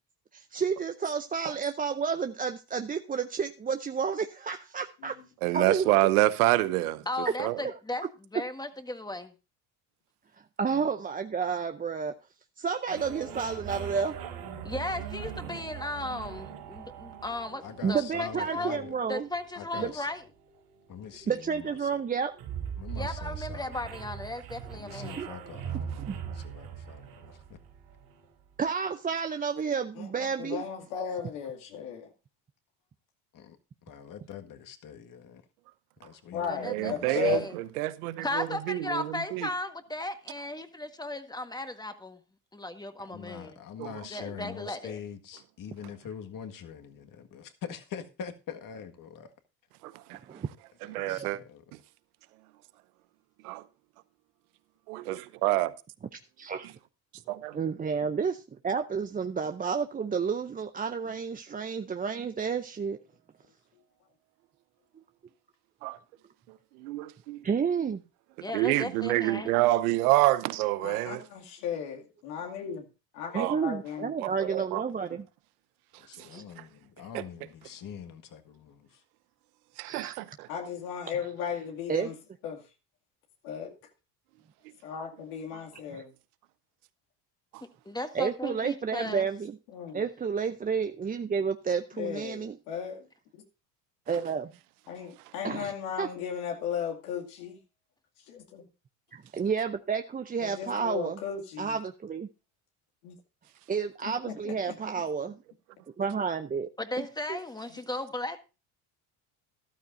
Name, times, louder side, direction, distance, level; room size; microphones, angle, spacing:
voice 1, 0.3-5.1 5.5-5.9 7.6-7.7 10.6-12.1 12.6-14.2 17.8-19.3 19.8-19.9 21.3-22.3 25.2-25.3 26.1-26.2 28.6-30.6 50.3-50.5 51.2-51.3 56.4-56.7 57.5-63.0 67.4-68.0 73.3-75.2 76.3-76.4 79.8-80.1 81.9-82.1 85.9-86.0 88.1-89.5 89.9-92.5 94.1-94.5 95.4-95.7 96.0-96.1 99.1-101.2 101.6-102.3 103.7-105.4 106.0-106.7 107.3-107.4, right 6 dB, 20° right, 0.6 m, -30 dB
voice 2, 5.4-7.0 7.4-7.6 36.6-39.5 43.8-43.9 49.8-50.4 50.8-51.4 53.4-53.6 54.9-55.7 57.3-57.6 65.8-66.0 66.5-67.4 68.5-71.2 73.3-73.6 74.2-74.8 76.2-76.3 76.6-76.7 77.1-77.2 79.8-80.5 87.5-87.6, right 17 dB, 85° right, 0.8 m, -28 dB
voice 3, 7.0-8.1 8.3-9.3 14.6-18.8 19.1-20.2 22.9-25.2 36.3-37.5 38.2-42.2 42.5-43.6 44.1-45.0 68.4-69.5 87.8-89.3 106.8-108.4, left 2 dB, 10° left, 1.5 m, -36 dB
sound 1, 12.9-28.3, right 8 dB, 65° right, 4.4 m, -41 dB
voice 4, 17.6-19.0 19.6-20.1 20.9-21.9 22.8-23.9 24.7-27.6 33.3-33.6 33.9-35.4 36.0-37.4 43.0-49.3 50.8-51.6 76.0-79.0, left 8 dB, 50° left, 1.8 m, -44 dB
voice 5, 30.0-32.1 36.3-37.4 70.8-72.9 73.1-74.1 80.5-82.1 82.4-82.6 83.4-83.7 84.8-86.1 89.7-90.0 91.9-93.1 93.3-93.4 94.9-97.6 98.3-98.6 100.4-101.8 103.0-103.1 104.0-104.8, left 7 dB, 85° left, 2.4 m, -36 dB
13.0 x 12.0 x 2.6 m
supercardioid pair, 80°, 43 cm